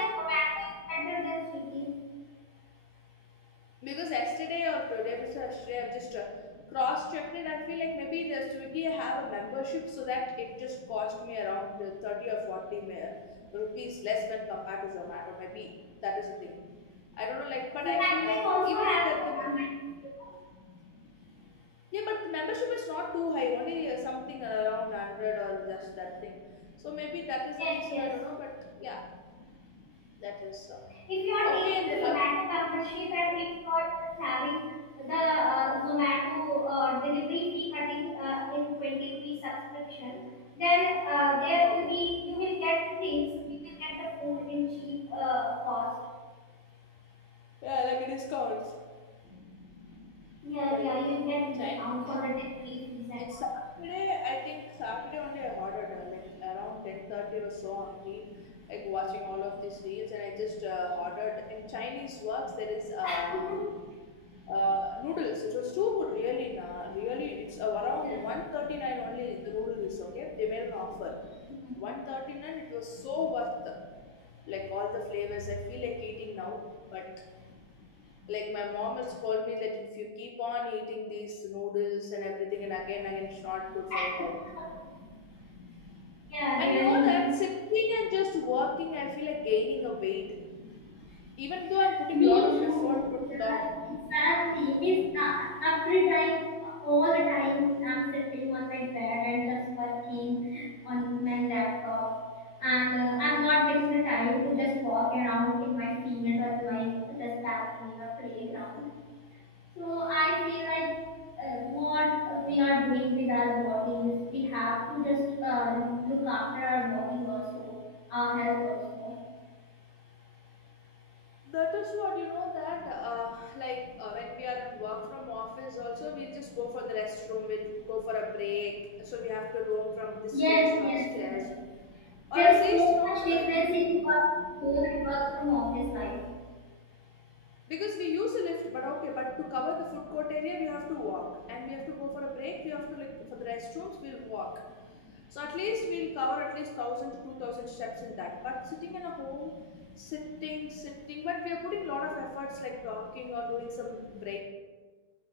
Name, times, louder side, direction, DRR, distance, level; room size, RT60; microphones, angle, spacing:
voice 1, 0.0-1.4 1.7-1.9 17.8-19.6 27.6-28.2 31.1-34.7 35.0-40.2 40.6-43.3 43.8-45.9 50.4-53.2 63.0-63.6 83.9-84.2 86.3-87.1 92.1-93.0 93.3-93.6 94.1-102.1 102.6-108.9 109.8-110.9 111.4-117.7 118.1-119.1 130.3-131.4 132.4-132.9 133.2-134.2 134.6-136.2, left 2 dB, 60° left, -8 dB, 2.1 m, -29 dB
voice 2, 3.8-6.3 6.7-13.1 13.5-15.7 16.0-16.6 17.1-19.7 21.9-26.4 26.8-29.1 30.2-31.0 31.4-32.2 41.6-41.9 47.6-48.8 50.7-51.0 51.6-52.2 53.2-53.5 53.8-58.3 58.7-63.6 64.5-71.2 71.8-73.8 74.5-77.2 78.3-84.4 86.6-90.4 91.4-93.7 121.5-131.6 132.3-133.8 137.7-144.6 145.3-149.6 150.0-154.4, left 5 dB, 85° left, 1 dB, 2.3 m, -34 dB
5.8 x 3.8 x 4.6 m, 1.4 s
omnidirectional pair, 4.2 m